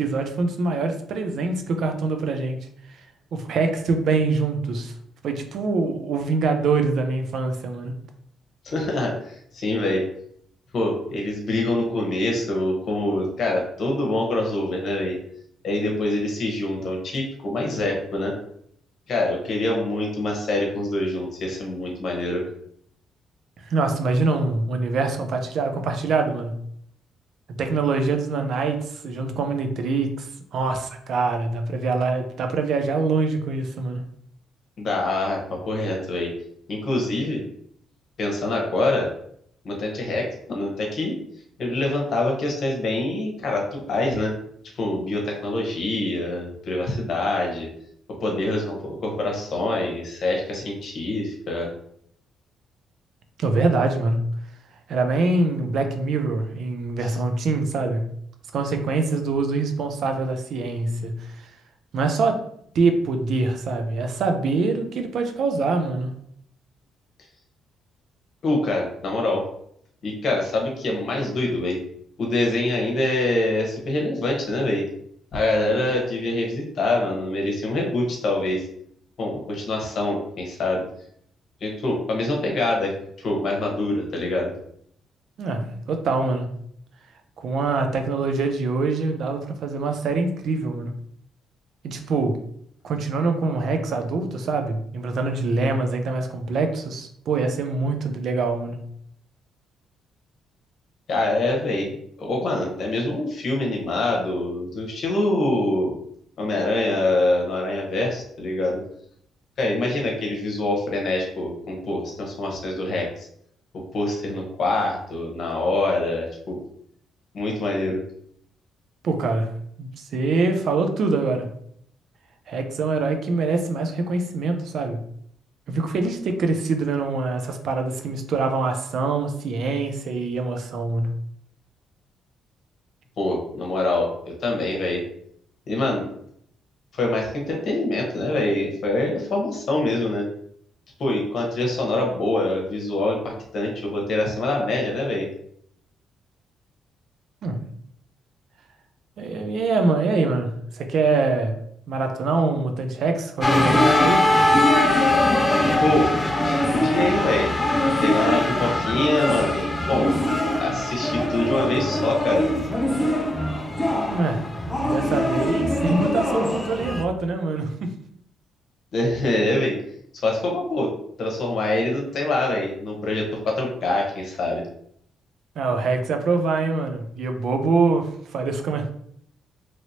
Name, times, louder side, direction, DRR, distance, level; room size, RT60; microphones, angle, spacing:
voice 1, 0.0-2.7 3.3-4.9 5.2-7.9 23.6-26.7 27.5-34.0 53.4-54.4 54.9-58.1 58.5-61.5 61.9-62.5 62.7-66.1 85.4-86.6 87.4-91.0 91.8-92.4 92.8-98.9 119.0-121.5 122.5-125.1 125.7-131.2 147.4-147.7 149.2-151.6 151.9-154.4 164.1-168.1 175.6-178.9, right 3 dB, 65° right, 5 dB, 0.5 m, -24 dB
voice 2, 8.6-10.1 10.7-15.2 15.6-18.3 19.1-22.4 34.8-36.3 36.7-37.4 38.2-39.1 39.6-41.1 41.6-44.3 44.8-47.7 48.2-51.7 68.4-69.4 70.0-71.8 72.2-74.8 75.3-78.6 79.2-80.8 81.6-84.5 101.1-106.0 106.4-108.8 109.6-113.3 113.7-116.6 117.3-118.0 133.2-135.0 135.7-136.1 136.9-140.2 141.0-145.3 155.8-156.1 156.4-157.5 158.0-160.2 160.6-162.5 168.9-169.8 170.2-170.9 171.2-174.6, left 2 dB, 60° left, 0 dB, 1.0 m, -25 dB
sound 1, 153.4-167.0, left 1 dB, 15° left, 0.4 m, -22 dB
3.0 x 2.9 x 2.8 m, 0.68 s
cardioid pair, 90°, 0 cm